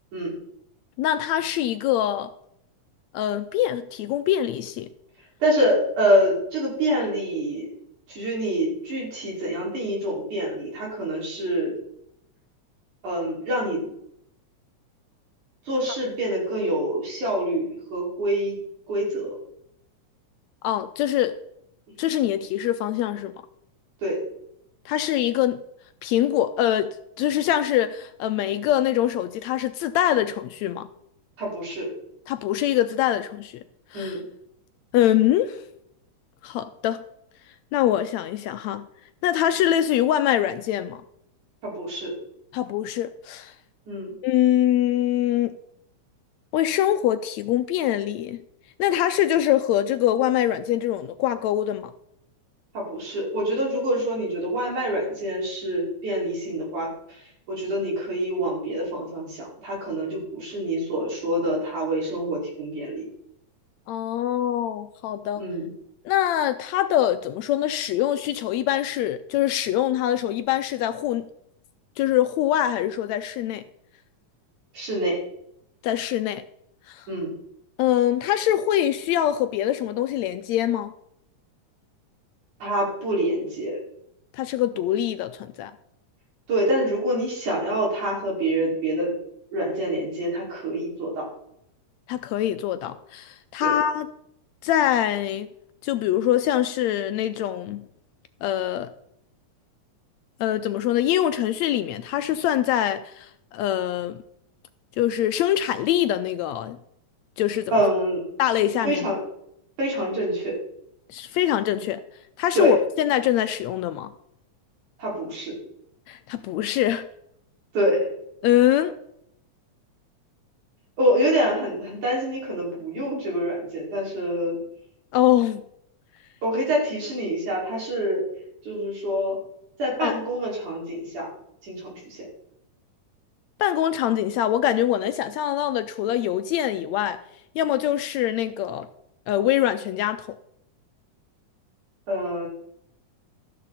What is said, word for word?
嗯，那它是一个呃便提供便利性。但是呃，这个便利取决于你具体怎样定义这种便利，它可能是嗯，让你做事变得更有效率和规规则。哦，就是这是你的提示方向是吗？对，它是一个苹果，呃，就是像是呃每一个那种手机，它是自带的程序吗？它不是。它不是一个自带的程序。嗯，嗯，好的，那我想一想哈，那它是类似于外卖软件吗？它不是。它不是。嗯，嗯，为生活提供便利，那它是就是和这个外卖软件这种的挂钩的吗？它不是。我觉得如果说你觉得外卖软件是便利性的话，我觉得你可以往别的方向想，它可能就不是你所说的它为生活提供便利。哦，好的。嗯。那它的怎么说呢？使用需求一般是就是使用它的时候，一般是在户，就是户外，还是说在室内？室内。在室内。嗯。嗯，它是会需要和别的什么东西连接吗？它不连接。它是个独立的存在。对，但如果你想要它和别人别的软件连接，它可以做到。它可以做到。对。它在就比如说像是那种呃呃怎么说呢？应用程序里面，它是算在呃就是生产力的那个就是怎么说嗯，大类下面吗？非常非常正确。非常正确。它是我们对，现在正在使用的吗？它不是。它不是。对，嗯。我有点很很担心你可能不用这个软件，但是哦。我可以再提示你一下，它是就是说在办哦，公的场景下经常出现。办公场景下，我感觉我能想象得到的，除了邮件以外，要么就是那个呃微软全家桶。呃，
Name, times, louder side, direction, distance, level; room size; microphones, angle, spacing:
voice 1, 1.0-2.3 3.1-4.9 20.6-21.4 22.0-23.4 24.8-25.6 26.0-30.9 32.3-33.6 33.9-34.1 34.9-35.6 36.4-37.0 37.7-38.9 39.2-41.0 42.5-43.5 44.2-45.5 46.5-48.4 48.8-51.9 63.9-65.4 66.0-71.2 72.0-73.6 75.8-76.4 76.9-77.0 77.8-80.9 84.3-85.7 92.1-94.1 94.6-95.5 95.8-97.9 98.4-98.9 100.4-104.2 105.0-106.8 107.4-107.8 108.4-109.1 111.1-112.0 112.4-114.1 116.1-117.1 118.4-119.0 125.1-125.6 130.0-130.2 133.6-137.2 137.5-138.9 139.3-140.3, left 12 dB, 80° left, 1.7 m, -24 dB
voice 2, 5.4-7.7 8.1-11.8 13.0-13.9 15.6-18.6 18.9-19.3 24.0-24.2 31.4-31.9 33.9-34.2 41.6-42.1 43.9-44.1 52.7-63.1 65.4-65.7 74.7-75.2 77.1-77.3 82.6-83.8 86.5-89.1 89.5-91.3 93.6-93.7 107.7-108.2 108.8-109.2 109.8-110.6 112.6-112.8 115.0-115.5 117.7-118.1 121.0-124.6 126.4-128.2 128.6-129.4 129.8-131.3 131.6-132.3 142.1-142.5, equal, 80° right, 6.2 m, -26 dB
13.5 x 10.0 x 4.1 m
omnidirectional pair, 3.4 m